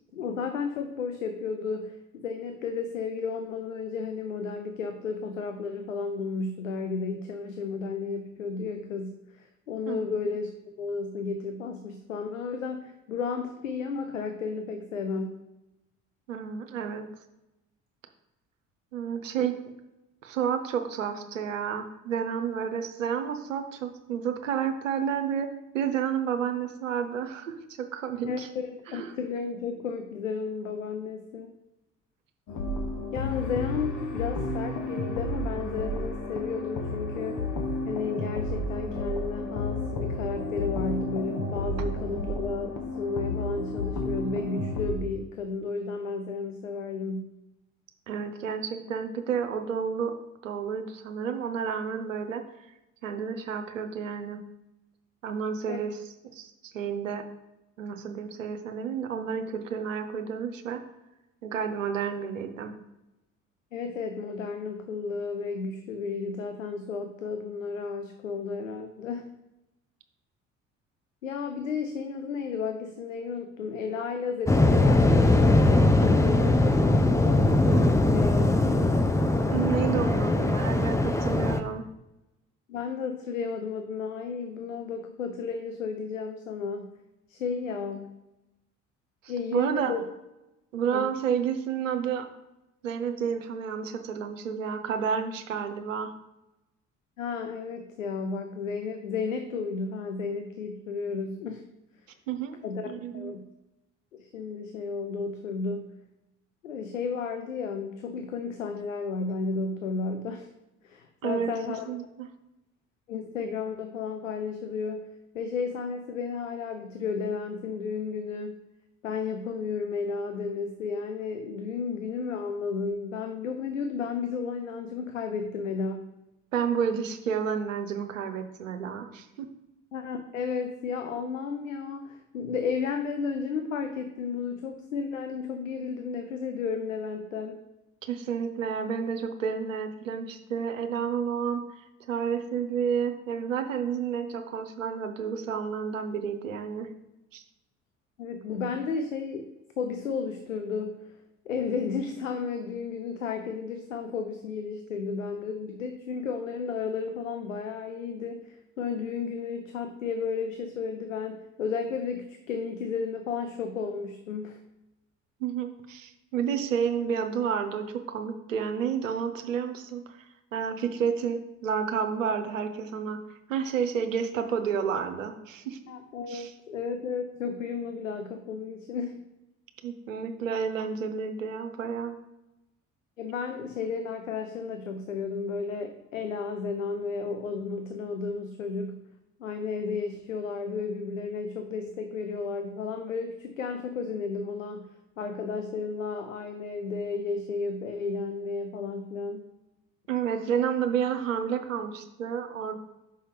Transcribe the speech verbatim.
O zaten çok boş yapıyordu. Zeynep'le de sevgili olmadan önce hani modellik yaptığı fotoğrafları falan bulmuştu dergide. İç çamaşır modelliği yapıyordu ya kız. Onu Hı. böyle soyunma odasına getirip asmıştı falan. Ben o yüzden Burak'ın tipi iyi ama karakterini pek sevmem. Hı, evet. Hmm, Şey Suat çok tuhaftı ya. Zenan böyle Zenan ama Suat çok zıt karakterlerdi. Bir de Zenan'ın babaannesi vardı. Çok Evet, komik. evet, hatırlıyorum, çok komik Zeynep'in babaannesi. Yani Zeyhan biraz sert biriydi ama ben Zeyhan'ı seviyordum çünkü hani gerçekten kendine has bir karakteri vardı. Böyle bazı kalıplara sığmaya falan çalışmıyordu ve güçlü bir kadındı. O yüzden ben Zeyhan'ı severdim. Evet, gerçekten. Bir de o doğulu, doğuluydu sanırım. Ona rağmen böyle kendini şey yapıyordu yani. Alman Evet, seviyesi şeyinde nasıl diyeyim seviyesine demeyeyim de onların kültürüne ayak uydurmuş ve gayet modern biriydi. evet, evet, modern, akıllı ve güçlü biriydi. Zaten Suat da bunlara aşık oldu herhalde. Ya bir de şeyin adı neydi? Bak isimlerini unuttum. Ela ile Zeynep'in Neydi onun adı ya? Evet, hatırlıyorum. ben de hatırlayamadım adını. Ay, buna bakıp hatırlayınca söyleyeceğim sana. Şey ya, ya Bu yine de arada o... Burak'ın Hı. sevgilisinin adı Zeynep değilmiş. Onu yanlış hatırlamışız ya. Kadermiş galiba. Ha evet ya, bak Zeynep Zeynep de uydu. Ha, Zeynep deyip duruyoruz. Hı hı. Kader, Aynen. evet. Şimdi şey oldu, oturdu. Ee, Şey vardı ya, çok ikonik sahneler var bence doktorlarda. Evet, Zaten kesinlikle. Instagram'da falan paylaşılıyor. Ve şey sahnesi beni hala bitiriyor. Levent'in düğün günü. Ben yapamıyorum Ela demesi. Yani düğün günü mü anladın? Ben yok, ne diyordu? Ben bize olan inancımı kaybettim Ela. Ben bu ilişkiye olan inancımı kaybettim Ela. Ha, evet ya, Allah'ım ya. Evlenmeden önce mi fark ettin bunu? Çok sinirlendim, çok gerildim. Nefret ediyorum Levent'ten. Kesinlikle ya. Beni de çok derinden etkilemişti. Ela'nın o an çaresizliği. Yani zaten dizinin en çok konuşulan ve duygusal anlarından biriydi yani. Evet, bu bende şey fobisi oluşturdu. Evlenirsem ve düğün günü terk edilirsem fobisi geliştirdi bende. Bir de çünkü onların da araları falan bayağı iyiydi. Sonra düğün günü çat diye böyle bir şey söyledi. Ben özellikle bir de küçükken ilk izlediğimde falan şok olmuştum. Hı hı. Bir de şeyin bir adı vardı. O çok komikti yani. Neydi onu hatırlıyor musun? Ee, Fikret'in lakabı vardı. Herkes ona her şey şey Gestapo diyorlardı. Evet, evet, evet. Çok uyumlu bir lakap onun için. Kesinlikle eğlenceliydi ya bayağı. Ya ben şeylerin arkadaşlarını da çok seviyordum. Böyle Ela, Zenan ve o adını hatırlamadığımız çocuk aynı evde yaşıyorlardı ve birbirlerine çok destek veriyorlardı falan. Böyle küçükken çok özenirdim ona, arkadaşlarımla aynı evde yaşayıp eğlenmeye falan filan. Evet, Renan da bir ara hamile kalmıştı.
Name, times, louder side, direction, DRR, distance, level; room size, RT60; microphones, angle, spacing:
voice 1, 0.1-10.5 10.8-15.4 19.4-19.5 28.3-31.5 33.1-37.4 37.8-47.3 55.7-55.8 63.7-69.3 71.2-78.6 82.7-86.9 87.3-88.1 89.3-90.0 90.9-91.1 97.2-101.7 102.6-103.4 104.1-105.9 106.6-110.5 110.8-112.0 113.1-115.1 115.3-118.6 119.0-126.1 129.9-137.6 148.2-149.5 149.8-151.1 151.5-164.6 175.9-179.2 183.2-189.0 189.4-194.9 195.2-199.5, left 5 dB, 85° left, 6 dB, 0.5 m, -33 dB
voice 2, 16.3-17.0 18.9-19.6 20.2-25.5 25.7-27.6 27.9-28.5 28.9-29.1 48.1-50.1 50.4-52.4 53.0-54.4 55.2-56.0 56.3-57.2 57.8-60.8 61.4-62.7 79.5-81.8 89.2-89.9 90.7-92.2 92.8-96.1 102.3-102.6 102.9-103.3 111.2-111.5 111.9-112.3 126.5-129.5 138.1-141.6 142.1-146.9 147.3-147.4 165.4-170.0 170.5-173.2 173.5-175.8 176.3-176.5 179.8-182.2 200.1-202.7, right 7 dB, 85° right, 7 dB, 0.7 m, -30 dB
sound 1, 32.5-44.9, left 2 dB, 50° left, 1.4 m, -32 dB
Waves surf, 74.5-81.6, left 2 dB, 10° left, 0.6 m, -21 dB
5.6 x 5.4 x 5.0 m, 0.97 s
figure-of-eight pair, 50°, 38 cm